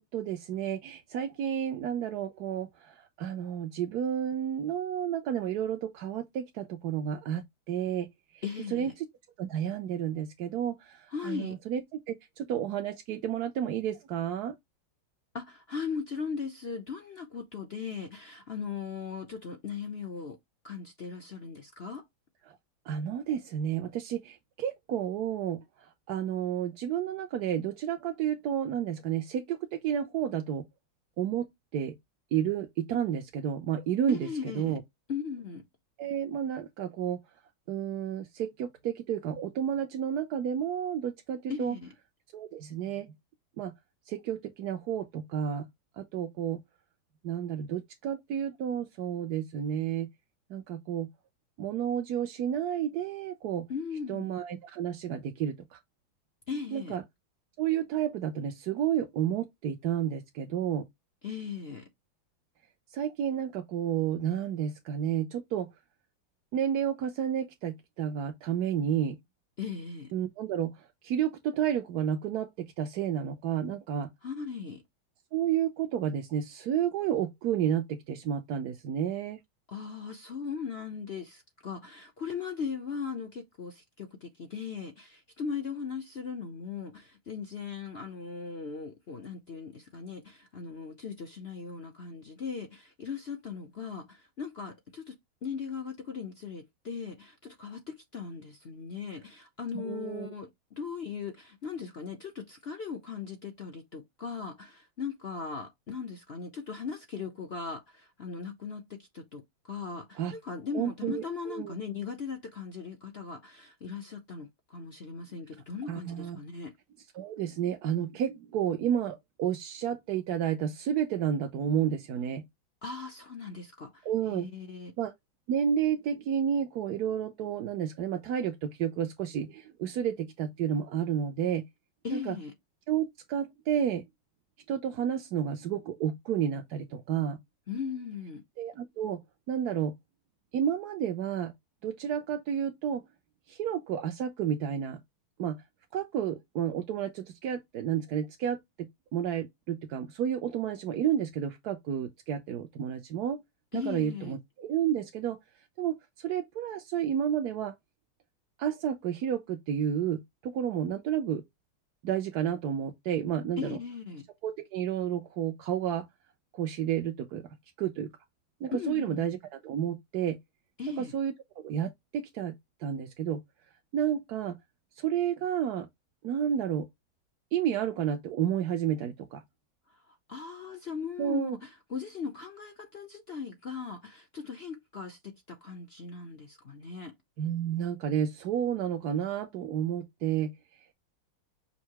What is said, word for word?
とですね、最近なんだろう、こう、あの、自分の中でも色々と変わってきたところがあって、えで、それにえ。ついてちょっと悩んでるんですけど、あの、はい。それについてちょっとお話聞いてもらってもいいですか？あ、はい、もちろんです。どんなことで、あの、ちょっと悩みを感じていらっしゃるんですか？あのですね、私、結構、あの、自分の中でどちらかというと、なんですかね、積極的な方だと思っているいたんですけど、ま、いるえんですけどえ。うん。ええ、ま、なんかこう、うーん、積極的というか、お友達の中でもどっちかっていうえと、え。そうですね、ま、積極的な方とか、あとこう、なんだろう、どっちかっていうと、そうですね、なんかこう、物おじをしないで、こう、う人ん。前で話ができるとか、ええええ。なんか、そういうタイプだとね、すごい思っていたんですけどええ。最近なんかこう、なんですかね、ちょっと年齢を重ねきたきたがために、ええええ。うん、なんだろう、気力と体力がなくなってきたせいなのか、なんかはい。そういうことがですね、すごい億劫になってきてしまったんですね。ああ、そうなんですか。これまでは、あの、結構積極的で、人前でお話しするのも全然、あの、こう、なんて言うんですかね、あの、躊躇しないような感じでいらっしゃったのが、なんか、ちょっと年齢が上がってくるにつれて、ちょっと変わってきたんですね。あそう。の、どういう、なんですかね、ちょっと疲れを感じてたりとか、なんか、なんですかね、ちょっと話す気力が、あの、なくなってきたとか、あ、なんか、でも、たほんとに、またまなんうん。かね、苦手だって感じる方がいらっしゃったのかもしれませんけど、どんなあ感じですかあ、ね？そうですね。あの、結構今おっしゃっていただいた全てなんだと思うんですよね。ああ、そうなんですか。うん。へえ。ま、年齢的にこう色々となんですかね、ま、体力と気力が少し薄れてきたっていうのもあるので、えなんかえ。気を使って人と話すのがすごく億劫になったりとかうーん。で、あと、なんだろう、今まではどちらかというと、広く浅くみたいな、ま、深く、ま、お友達と付き合って、なんですかね、付き合ってもらえるっていうか、そういうお友達もいるんですけど、深く付き合ってるお友達も、え仲のいいともいえ。るんですけど、でもそれプラス今までは、浅く広くっていうところもなんとなく大事かなと思って、ま、なんええだろう、ええ。社交的に色々こう顔がこう知れるとくが聞くというか、なんうんうかそういうのもん。大事かなと思って、えなんかえ。そういうところをやってきたたんですけど、なんかそれが、なんだろう、意味あるかなって思い始めたりとか。ああ、じゃ、もう、ご自身の考え方自体が、ちょっと変化してきた感じなんですかね？うーん、なんかね、そうなのかなと思って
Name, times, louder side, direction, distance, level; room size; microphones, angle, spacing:
voice 1, 0.0-8.1 8.3-8.4 8.7-8.9 9.4-11.8 12.1-14.6 22.5-22.6 22.9-30.7 31.2-31.5 31.7-31.9 32.3-34.8 36.0-37.2 37.7-41.8 42.3-43.1 43.6-43.7 44.1-45.7 46.0-46.6 47.2-50.1 50.5-51.1 51.6-53.7 54.1-55.8 56.7-57.0 57.6-60.9 62.9-65.7 66.5-69.2 70.1-74.1 75.3-79.4 99.8-100.3 110.2-110.3 110.7-111.7 115.9-116.4 117.1-122.4 124.0-124.5 125.0-125.1 125.5-131.6 132.1-132.4 132.9-134.0 134.7-137.4 138.6-139.2 139.5-139.9 140.5-141.5 141.8-143.0 143.5-145.0 145.4-145.6 145.9-153.4 153.7-155.4 155.8-157.7 158.6-161.4 162.0-163.8 164.4-166.0 166.5-167.4 167.8-168.1 168.6-170.4 171.0-171.3 171.6-172.5 172.8-173.4 173.9-174.6 175.0-175.9 176.2-176.9 177.5-179.4 181.2-181.6 187.4-190.9, right 9 dB, 65° right, 1.1 m, -31 dB
voice 2, 8.4-8.9 11.1-11.6 15.3-20.4 20.6-22.0 34.1-34.8 35.1-35.6 41.5-41.9 53.7-54.3 56.5-57.0 61.2-61.9 69.6-70.1 74.2-74.8 79.7-116.7 122.8-124.9 132.0-132.5 137.7-138.4 153.7-154.4 163.6-164.2 168.7-169.3 170.8-171.1 179.9-187.1, left 6 dB, 55° left, 0.6 m, -38 dB
5.7 x 2.1 x 4.6 m
omnidirectional pair, 2.2 m